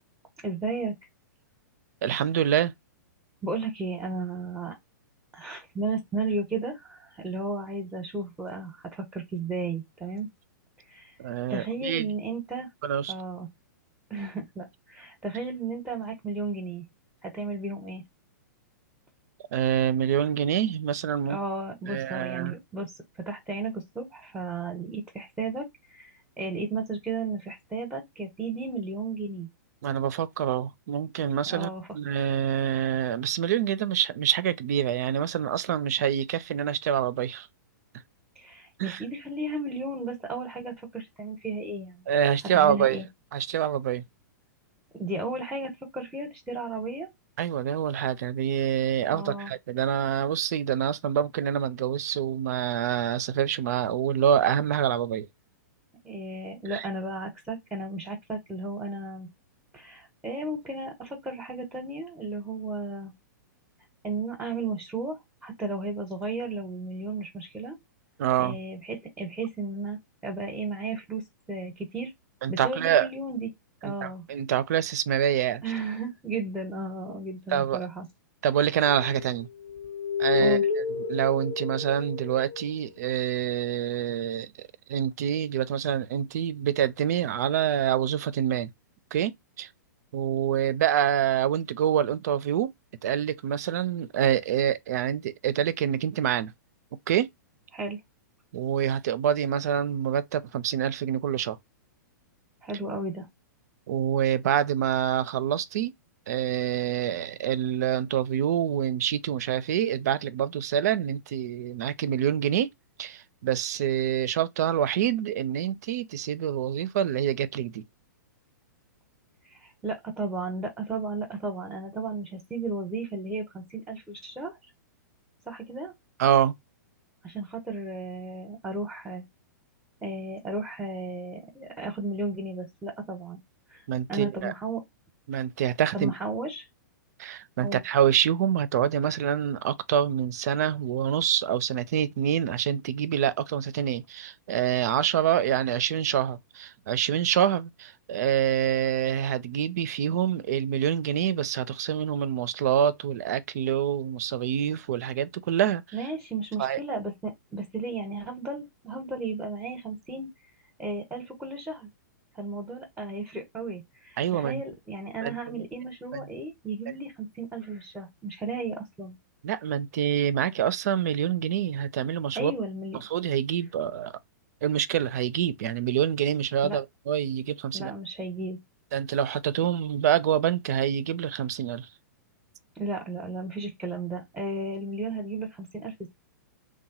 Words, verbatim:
ازيك؟ الحمد لله. بقولك ايه، انا في دماغي سيناريو كده، اللي هو عايزه اشوف بقى هتفكر فيه ازاي. تمام. آه، تخيل قولي لي. ان انت ربنا يستر. اه لا، تخيل ان انت معاك مليون جنيه، هتعمل بيهم ايه؟ آه، مليون جنيه مثلا ممكن. اه بص، هو آه، يعني بص، فتحت عينك الصبح فلقيت في حسابك، آه، لقيت مسج كده ان في حسابك يا سيدي مليون جنيه. أنا بفكر أهو ممكن مثلا. اه فكر. آه، بس مليون جنيه ده مش مش حاجة كبيرة، يعني مثلا أصلا مش هيكفي إن أنا أشتري عربية. يا سيدي خليها مليون، بس اول حاجه هتفكر تعمل فيها ايه يعني؟ آه، هشتري هتعملها ايه؟ عربية هشتري عربية. دي اول حاجه تفكر فيها، تشتري عربيه؟ أيوة، دي أول حاجة، دي أفضل اه. حاجة. ده أنا بصي، ده أنا أصلا بقى ممكن إن أنا ما أتجوزش وما أسافرش مع، واللي هو أهم حاجة العربية. إيه لا، انا بقى عكسك، انا مش عكسك، اللي هو انا إيه ممكن افكر في حاجة تانية، اللي هو ان انا اعمل مشروع حتى لو هيبقى صغير، لو مليون مش مشكلة. اه، إيه بحيث بحيث ان انا ابقى ايه معايا فلوس آه، كتير انت بسبب عقلية المليون دي. انت اه. انت عقلية استثمارية يعني. جدا، اه جدا طب بصراحة. طب اقول لك انا على حاجة تانية. آه، قول. لو انت مثلا دلوقتي آه، انت دلوقتي مثلا انت بتقدمي على وظيفة ما. اوكي. وبقى وانت جوه الانترفيو اتقال لك مثلا آه، آه، يعني انت اتقال لك انك انت معانا. اوكي. حلو. وهتقبضي مثلا مرتب خمسين ألف جنيه كل شهر. حلو قوي ده. وبعد ما خلصتي آه، الانترفيو ومشيتي ومش عارف ايه، اتبعت لك برضه رسالة ان انت معاكي مليون جنيه. بس آه، شرطها الوحيد ان انت تسيبي الوظيفة اللي هي جات لك دي. لا طبعا، لا طبعا، لا طبعا، انا طبعا مش هسيب الوظيفة اللي هي بخمسين الف في الشهر، صح كده؟ اه. عشان خاطر آه، اروح آه، اروح آه، اخد مليون جنيه بس؟ لا طبعا. ما انت انا طب محو... ما انت طب هتاخدي محوش. ما انت اقول. هتحوشيهم، هتقعدي مثلا اكتر من سنة ونص او سنتين اتنين عشان تجيبي، لا اكتر من سنتين ايه، آه عشرة يعني عشرين شهر. عشرين شهر. آه هتجيبي فيهم المليون جنيه، بس هتخصمي منهم المواصلات والاكل والمصاريف والحاجات دي كلها. ماشي مش ف... مشكلة، بس بس ليه يعني هفضل هفضل يبقى معايا خمسين آه، الف كل شهر؟ فالموضوع لا هيفرق قوي. ايوه. ما تخيل يعني ما انا انت هعمل ايه، مشروع ما ايه يجيب لي خمسين الف في الشهر؟ مش هلاقي اصلا. لا، ما انت معاكي اصلا مليون جنيه هتعملي مشروع. ايوه المليون. المفروض هيجيب آه، المشكلة هيجيب، يعني مليون جنيه مش هيقدر لا. إن هو يجيب خمسين. لا مش هيجيب. ده انت لو حطيتهم بقى جوا بنك هيجيب لك خمسين ألف. لا لا لا، مفيش الكلام ده. آه، المليون هتجيب لك خمسين الف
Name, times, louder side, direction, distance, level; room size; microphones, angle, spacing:
voice 1, 0.4-0.9 3.4-4.7 5.3-10.3 10.9-11.2 11.5-12.7 13.1-13.5 14.1-16.8 17.2-18.0 21.3-23.0 23.3-26.1 26.4-29.5 31.5-32.3 38.4-42.0 42.5-43.1 44.9-47.1 49.1-49.5 56.0-59.3 59.7-63.1 64.0-67.8 68.4-72.1 72.5-73.5 73.8-74.2 75.6-78.1 80.4-80.6 97.7-98.0 102.6-103.3 119.5-124.6 125.5-125.9 127.2-129.2 130.0-133.4 133.7-133.8 134.1-134.8 135.9-136.7 137.6-137.8 155.9-160.3 160.8-161.9 162.3-169.1 172.3-173.0 176.6-176.8 177.7-178.6 182.8-186.1, right 3 dB, 10° right, 0.7 m, -34 dB
voice 2, 2.0-2.7 11.2-12.1 12.8-13.1 19.5-21.4 21.9-22.5 29.8-37.5 38.8-39.0 42.1-43.0 43.3-44.0 47.4-55.3 56.7-56.9 68.2-68.6 72.4-73.1 73.8-75.6 77.5-77.9 78.4-79.5 80.2-80.6 81.1-84.5 84.9-88.7 89.1-89.3 89.6-89.7 90.1-92.7 93.0-96.5 97.1-97.3 98.5-101.6 103.9-105.9 106.3-112.7 113.0-117.8 126.2-126.5 133.9-134.5 135.3-136.1 137.2-155.8 156.6-156.8 164.2-164.6 165.2-165.7 166.1-166.3 169.4-172.5 173.0-174.1 174.6-177.9 178.9-181.9, right 10 dB, 60° right, 0.4 m, -26 dB
sound 1, 78.8-79.3 79.6-82.7, left 7 dB, 55° left, 0.8 m, -29 dB
3.0 x 2.1 x 2.8 m
hypercardioid pair, 115°, 10 cm